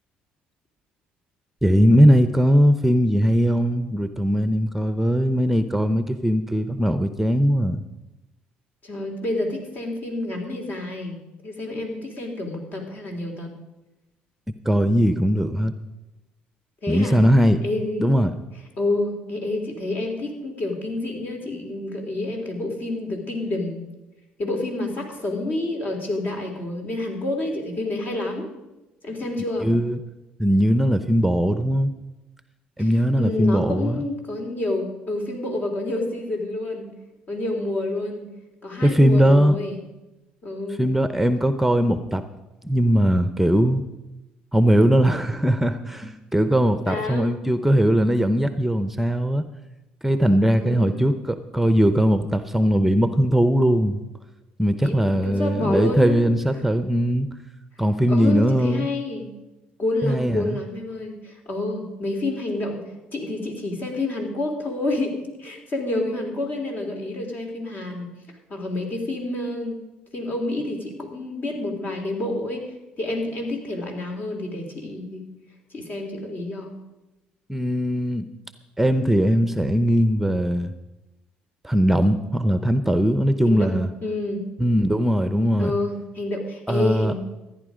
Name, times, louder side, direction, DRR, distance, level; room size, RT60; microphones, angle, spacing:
voice 1, 1.6-7.8 14.6-15.7 16.9-17.6 18.0-18.3 29.6-30.0 30.4-31.9 32.8-34.0 38.8-39.6 40.8-42.2 42.6-43.8 44.5-49.4 50.0-54.0 54.6-57.3 57.8-58.9 60.0-60.5 77.5-78.3 78.8-80.7 81.6-83.9 84.6-85.7 86.7-87.1, equal, 5° right, 11 dB, 0.8 m, -20 dB
voice 2, 8.8-13.5 16.8-17.3 17.6-18.1 18.8-23.8 24.4-28.5 29.0-29.7 32.8-32.9 33.2-36.9 37.3-38.2 38.6-39.8 40.4-40.8 46.9-47.3 50.5-51.1 54.8-56.2 58.1-59.3 59.8-62.8 63.1-68.1 68.5-69.8 70.1-75.3 75.7-76.7 83.4-84.5 85.6-87.1, left 2 dB, 50° left, 2 dB, 3.5 m, -28 dB
14.5 x 10.0 x 5.1 m, 1.0 s
hypercardioid pair, 60°, 4 cm